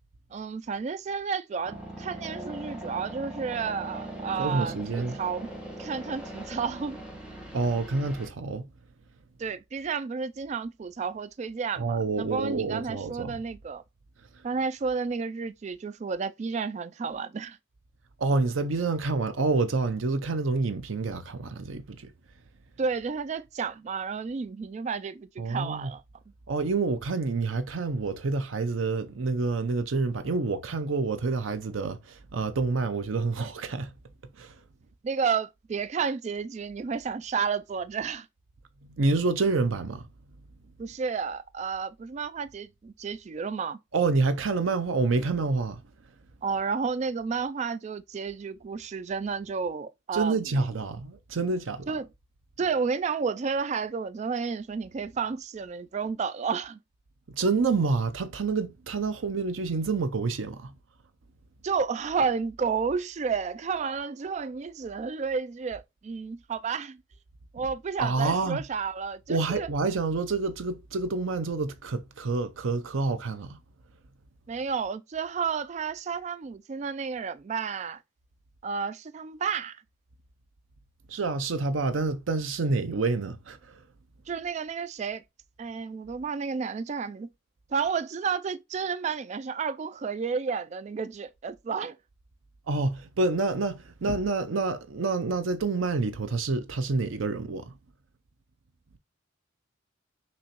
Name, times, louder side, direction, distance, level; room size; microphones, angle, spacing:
voice 1, 0.3-4.8 5.1-5.5 5.8-7.0 9.4-13.8 14.4-17.6 22.8-26.0 35.0-38.3 40.8-43.8 46.4-50.4 51.9-52.1 52.6-56.8 61.6-67.0 67.5-69.7 74.5-78.0 78.6-79.8 84.3-85.2 85.6-87.3 87.7-92.0, right 5 dB, 35° right, 0.3 m, -31 dB
sound 1, 1.6-8.3, right 1 dB, 5° right, 1.4 m, -40 dB
voice 2, 4.4-5.2 7.5-8.6 11.8-13.4 18.2-22.1 25.4-25.9 26.5-33.9 34.4-34.5 38.9-40.0 43.9-45.8 50.1-51.9 57.3-60.7 68.0-68.6 69.3-73.6 81.1-83.8 92.7-97.7, right 3 dB, 90° right, 0.6 m, -28 dB
6.1 x 3.0 x 2.9 m
head